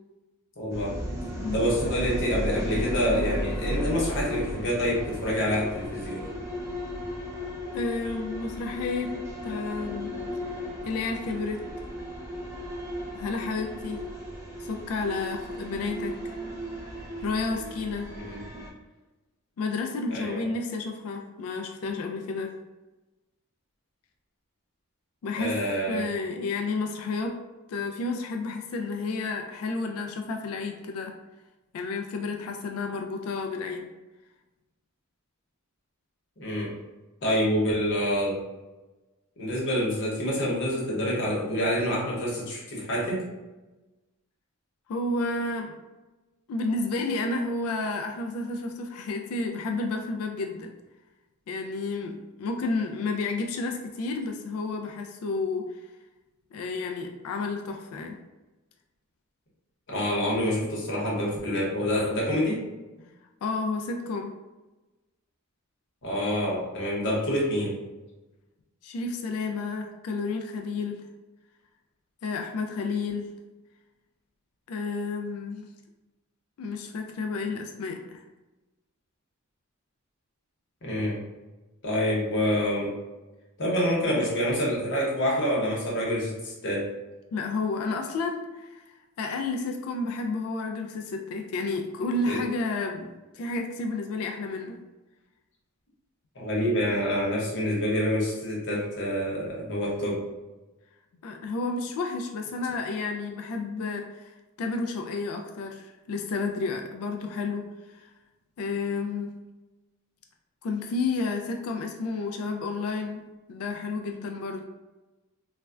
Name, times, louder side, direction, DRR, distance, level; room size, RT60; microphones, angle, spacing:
voice 1, 0.6-0.9 1.5-6.3 18.1-18.4 20.1-20.4 25.4-26.0 36.4-36.7 37.2-38.4 39.4-43.2 59.9-62.6 66.0-67.8 80.8-81.2 81.8-82.9 83.6-86.9 92.3-92.4 96.3-100.2, equal, 60° left, -4 dB, 0.9 m, -27 dB
sound 1, 0.7-18.7, equal, 15° right, 0.5 m, -35 dB
voice 2, 7.7-10.2 10.4-10.5 10.9-11.6 13.1-14.1 14.6-16.2 17.2-18.1 19.6-22.5 25.2-27.4 27.7-31.2 31.7-33.9 44.9-45.8 46.5-50.7 51.5-55.8 56.5-58.2 63.0-63.1 63.4-64.4 68.8-71.1 72.2-73.3 74.7-75.7 76.6-78.2 87.3-94.8 101.2-108.1 108.6-109.4 110.6-113.2 113.5-114.6, left 3 dB, 85° left, 3 dB, 0.3 m, -31 dB
3.2 x 2.2 x 2.4 m, 1.1 s
head